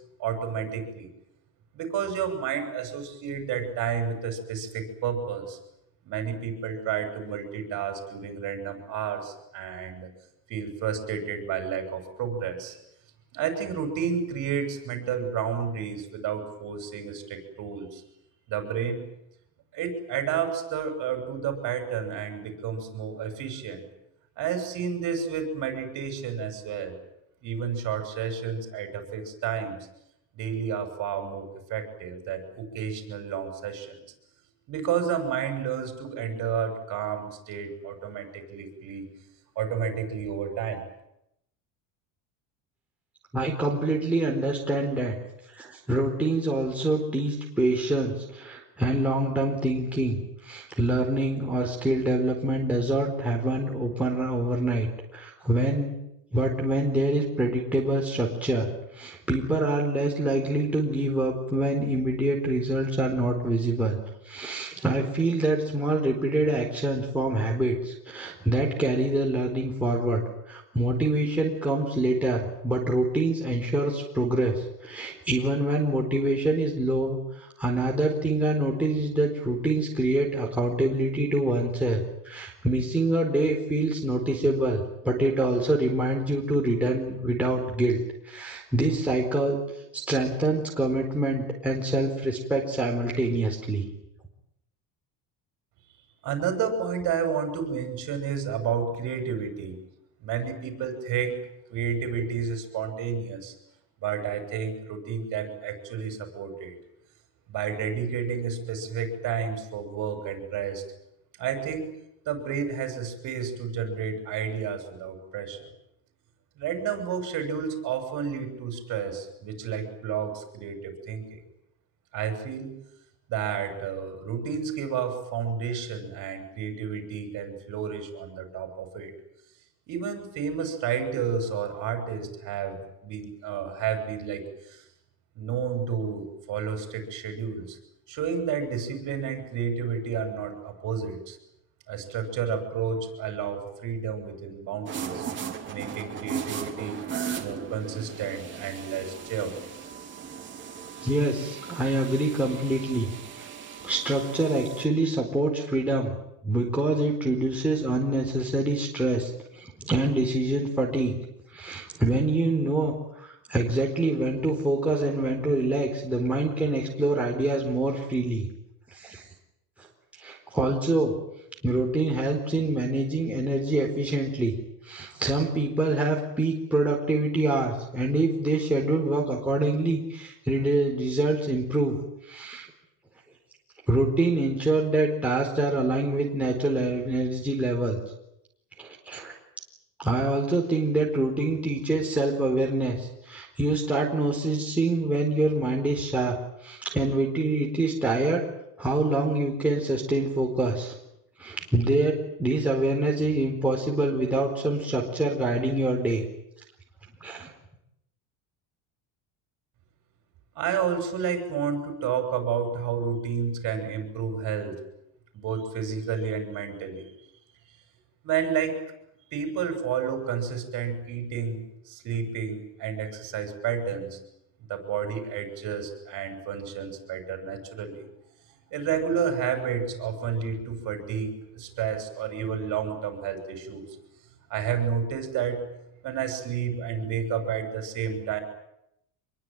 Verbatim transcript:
automatically because your mind associate that time with a specific purpose. Many people try to multitask during random hours and feel frustrated by lack of progress. I think routine creates mental boundaries without forcing strict rules. The brain it adapts the, uh, to the pattern and becomes more efficient. I have seen this with meditation as well. Even short sessions at a fixed times daily are far more effective than occasional long sessions because the mind learns to enter a calm state automatically automatically over time. I completely understand that. Routines also teach patience and long term thinking. Learning or skill development does not happen open overnight. When but when there is predictable structure, people are less likely to give up when immediate results are not visible. I feel that small repeated actions form habits that carry the learning forward. Motivation comes later, but routines ensures progress. Even when motivation is low, another thing I notice is that routines create accountability to oneself. Missing a day feels noticeable, but it also reminds you to return without guilt. This cycle strengthens commitment and self respect simultaneously. Another point I want to mention is about creativity. Many people think creativity is spontaneous, but I think routine can actually support it. By dedicating specific times for work and rest, I think the brain has a space to generate ideas without pressure. Random work schedules often lead to stress, which like blocks creative thinking. I feel that uh, routines give a foundation and creativity can flourish on the top of it. Even famous writers or artists have been uh, have been like known to follow strict schedules, showing that discipline and creativity are not opposites. A structured approach allows freedom within boundaries, making creativity more consistent and less chaotic. Yes, I agree completely. Structure actually supports freedom because it reduces unnecessary stress and decision fatigue. When you know exactly when to focus and when to relax, the mind can explore ideas more freely. Also, routine helps in managing energy efficiently. Some people have peak productivity hours, and if they schedule work accordingly, re- results improve. Routine ensures that tasks are aligned with natural energy levels. I also think that routine teaches self awareness. You start noticing when your mind is sharp and when it is tired, how long you can sustain focus. There, this awareness is impossible without some structure guiding your day. I also like want to talk about how routines can improve health, both physically and mentally. When like people follow consistent eating, sleeping, and exercise patterns, the body adjusts and functions better naturally. Irregular habits often lead to fatigue, stress, or even long term health issues. I have noticed that when I sleep and wake up at the same time,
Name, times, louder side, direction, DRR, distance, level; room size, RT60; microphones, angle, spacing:
voice 1, 0.2-1.1 1.7-5.6 6.0-10.1 10.5-12.8 13.3-18.0 18.5-19.0 19.7-23.9 24.4-27.0 27.4-29.8 30.3-34.0 34.7-39.0 39.6-40.8 96.2-99.8 100.2-101.4 101.7-103.5 104.0-106.8 107.5-110.8 111.4-111.9 112.3-115.7 116.6-121.4 122.1-122.8 123.3-129.1 129.9-134.8 135.4-137.8 138.1-141.4 141.9-145.3 145.7-147.0 147.4-149.6 210.6-214.8 215.3-217.1 218.2-218.8 219.3-224.2 224.7-228.0 228.7-233.9 234.5-235.7 236.0-238.4, right 7 dB, 50° right, 6 dB, 7.3 m, -31 dB
voice 2, 43.3-45.2 45.6-54.9 55.1-55.9 56.3-58.7 58.9-64.0 64.3-88.0 88.2-89.6 89.9-93.8 151.0-153.1 153.4-153.5 153.8-156.1 156.4-161.1 161.5-168.5 168.9-169.2 170.2-171.1 171.6-174.5 174.8-182.0 182.3-182.7 183.9-188.0 188.8-189.3 190.0-196.4 196.6-198.4 198.8-200.9 201.4-202.1 202.4-206.2 207.2-207.5, right 2 dB, 5° right, -2 dB, 4.4 m, -26 dB
sound 1, 144.9-154.9, right 7 dB, 30° right, 3.3 m, -37 dB
26.5 x 22.5 x 9.2 m, 0.80 s
cardioid pair, 160°, 39 cm